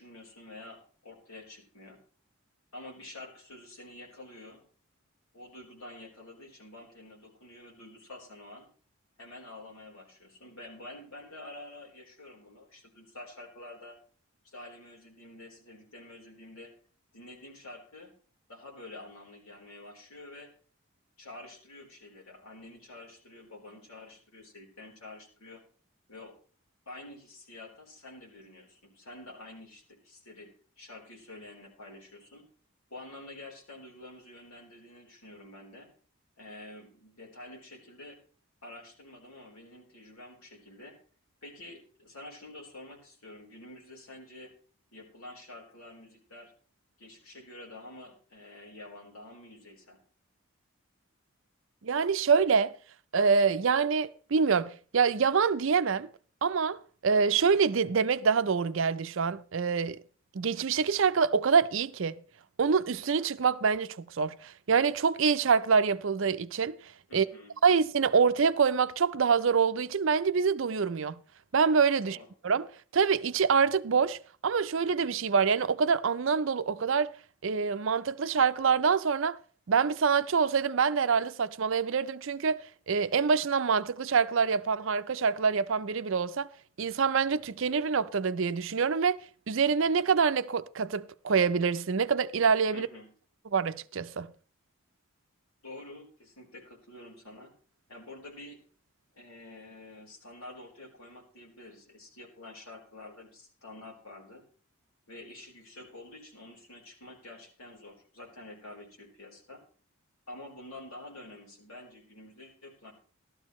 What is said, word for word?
düşünmüyorsun veya ortaya çıkmıyor. Ama bir şarkı sözü seni yakalıyor. O duygudan yakaladığı için bam teline dokunuyor ve duygusalsan o an hemen ağlamaya başlıyorsun. Ben, ben, ben de ara ara yaşıyorum bunu. İşte duygusal şarkılarda, işte ailemi özlediğimde, sevdiklerimi özlediğimde dinlediğim şarkı daha böyle anlamlı gelmeye başlıyor ve çağrıştırıyor bir şeyleri. Anneni çağrıştırıyor, babanı çağrıştırıyor, sevdiklerini çağrıştırıyor ve o aynı hissiyata sen de bürünüyorsun. Sen de aynı işte hisleri şarkıyı söyleyenle paylaşıyorsun. Bu anlamda gerçekten duygularımızı yönlendirdiğini düşünüyorum ben de. E, detaylı bir şekilde araştırmadım ama benim tecrübem bu şekilde. Peki sana şunu da sormak istiyorum. Günümüzde sence yapılan şarkılar, müzikler geçmişe göre daha mı e, yavan, daha mı yüzeysel? Yani şöyle, e, yani bilmiyorum. Ya yavan diyemem ama e, şöyle de- demek daha doğru geldi şu an. E, geçmişteki şarkılar o kadar iyi ki onun üstüne çıkmak bence çok zor. Yani çok iyi şarkılar yapıldığı için Hı e, hı, daha iyisini ortaya koymak çok daha zor olduğu için bence bizi doyurmuyor. Ben böyle doğru. düşünüyorum. Tabii içi artık boş ama şöyle de bir şey var. Yani o kadar anlam dolu, o kadar e, mantıklı şarkılardan sonra ben bir sanatçı olsaydım ben de herhalde saçmalayabilirdim. Çünkü e, en başından mantıklı şarkılar yapan, harika şarkılar yapan biri bile olsa insan bence tükenir bir noktada diye düşünüyorum ve üzerine ne kadar ne ko- katıp koyabilirsin, ne kadar Hı ilerleyebilirsin hı. var açıkçası. Doğru, kesinlikle katılıyorum sana. Yani burada bir eee standardı ortaya koymak diyebiliriz. Eski yapılan şarkılarda bir standart vardı ve eşik yüksek olduğu için onun üstüne çıkmak gerçekten zor. Zaten rekabetçi bir piyasa. Ama bundan daha da önemlisi bence günümüzde yapılan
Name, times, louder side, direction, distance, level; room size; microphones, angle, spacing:
voice 1, 0.0-2.0 2.7-4.6 5.3-8.7 9.2-14.0 14.4-16.7 17.1-18.2 18.5-20.6 21.2-25.6 26.1-26.4 26.9-30.5 30.8-32.4 32.9-35.9 36.4-38.2 38.6-41.0 41.4-44.5 44.9-46.5 47.0-50.0 67.1-67.5 72.0-72.3 92.7-93.1 95.6-97.5 97.9-98.6 99.1-104.4 105.1-109.6 110.3-112.9, left 2 dB, 85° left, 4.1 m, -48 dB
voice 2, 51.8-52.7 53.1-56.1 56.4-60.0 60.3-62.1 62.6-66.8 67.1-67.3 67.6-71.1 71.5-72.2 72.4-72.7 72.9-74.2 74.4-77.1 77.4-79.4 79.7-82.6 82.9-86.5 86.8-89.2 89.5-92.9 93.5-94.3, right 5 dB, 65° right, 0.5 m, -26 dB
15.0 x 13.0 x 3.1 m
head